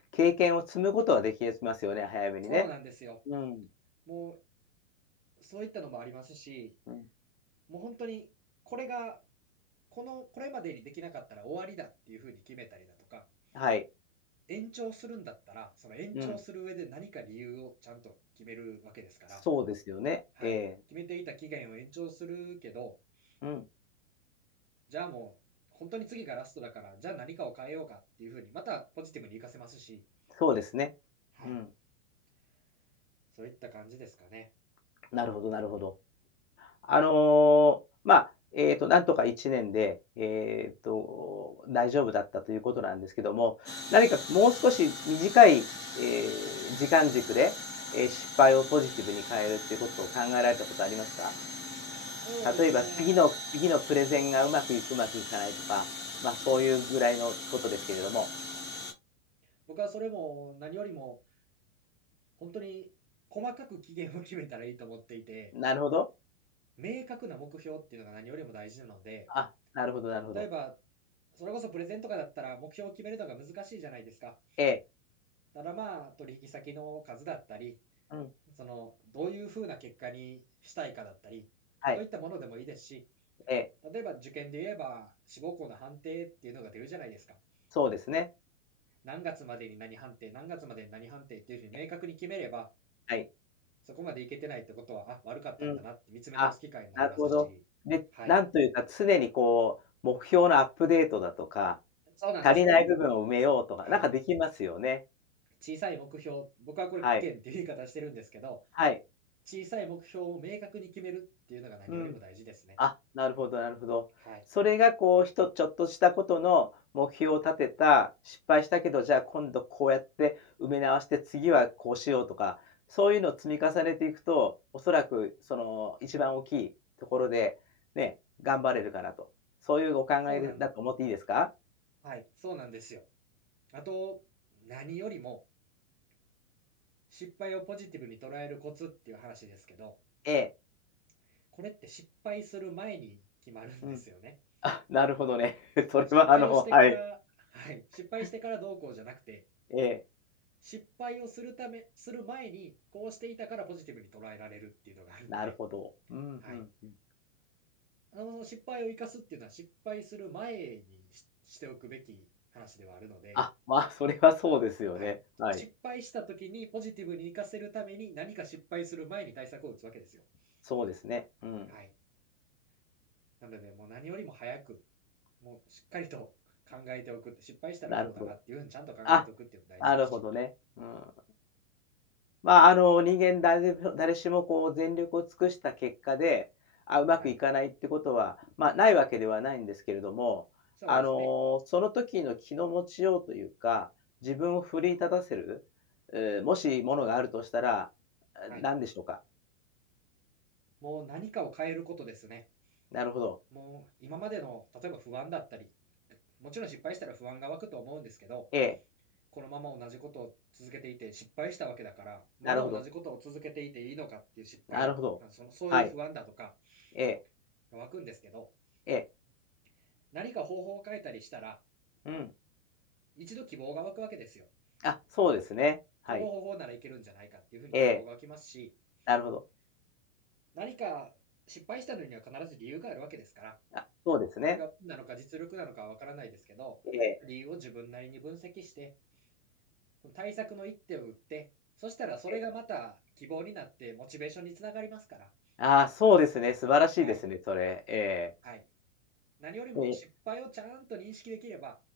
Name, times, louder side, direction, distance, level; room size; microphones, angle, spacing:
voice 1, 0.1-2.6 3.3-3.7 6.9-7.0 13.5-13.8 16.1-16.4 19.5-20.7 23.4-23.6 30.4-30.9 31.4-31.7 35.1-35.9 36.9-37.8 38.0-38.2 38.5-42.2 42.5-45.6 45.9-47.5 47.9-49.6 50.0-51.3 52.6-55.8 56.2-58.3 65.5-66.1 69.3-69.5 69.7-70.4 74.6-74.8 78.1-78.3 81.8-82.0 83.5-83.6 87.7-88.3 93.1-93.2 95.6-95.8 96.3-96.5 97.0-97.4 97.8-98.0 98.3-99.7 100.0-101.7 102.4-105.0 107.0-107.2 108.8-109.0 111.9-112.1 112.8-114.0 114.5-116.7 116.9-120.3 120.6-121.0 121.3-122.5 122.9-124.5 124.8-126.7 127.1-127.5 128.0-128.1 128.4-129.1 129.7-130.5 130.8-131.5 140.2-140.5 143.8-144.0 144.6-145.5 145.9-146.9 149.7-150.0 155.3-156.9 163.3-165.6 170.7-171.7 177.9-178.1 179.0-179.2 179.8-180.5 180.8-181.0 182.4-185.5 185.8-186.4 186.9-188.3 188.6-190.4 190.9-193.9 194.2-195.6 196.1-197.8 198.4-199.2 202.9-203.4 208.5-208.7 212.4-212.8 214.7-215.2 215.7-215.9 216.9-217.1 218.9-219.0 222.1-222.3 224.8-225.8 226.1-226.2 227.7-228.0 229.1-229.4 234.1-234.6 236.9-237.1 245.6-248.3 249.8-250.0, left 5 dB, 60° left, 1.0 m, -27 dB
voice 2, 2.5-3.2 4.1-4.4 5.4-6.7 7.7-8.3 8.7-9.2 9.9-13.2 14.5-19.4 20.4-20.6 20.9-22.9 24.9-25.3 25.7-30.0 31.3-31.6 33.4-34.5 52.2-53.0 56.5-57.1 59.7-61.2 62.4-62.9 63.3-65.5 66.8-69.3 70.3-70.7 71.3-74.3 75.5-77.7 78.5-81.4 81.9-83.0 83.8-87.2 89.0-92.7 93.9-97.6 98.1-98.3 102.2-102.5 103.8-104.0 105.6-108.6 109.5-111.2 111.5-112.7 114.2-114.4 130.3-130.7 132.0-133.0 133.7-134.2 134.5-135.4 137.1-139.9 141.6-143.2 143.5-144.3 146.3-147.1 147.5-149.4 150.6-155.5 156.4-156.6 158.1-161.2 161.5-162.2 162.5-163.4 165.0-165.2 165.5-170.2 171.7-171.9 173.4-174.8 175.4-176.3 176.7-179.2 179.7-180.0 187.2-187.3 190.8-191.3 198.5-198.6 200.8-202.4 203.5-205.7 206.4-208.4 209.3-214.9 215.2-216.9 217.7-218.5 220.1-221.6 223.2-224.4 226.1-228.7 230.5-231.1 231.5-233.5 234.5-238.9 240.0-241.5 241.8-245.3 247.0-247.2 248.4-248.6 249.4-251.8, right 6 dB, 20° right, 1.7 m, -42 dB
sound 1, 43.6-58.9, left 2 dB, 10° left, 2.2 m, -40 dB
3.7 x 3.1 x 3.1 m
hypercardioid pair, 115°, 39 cm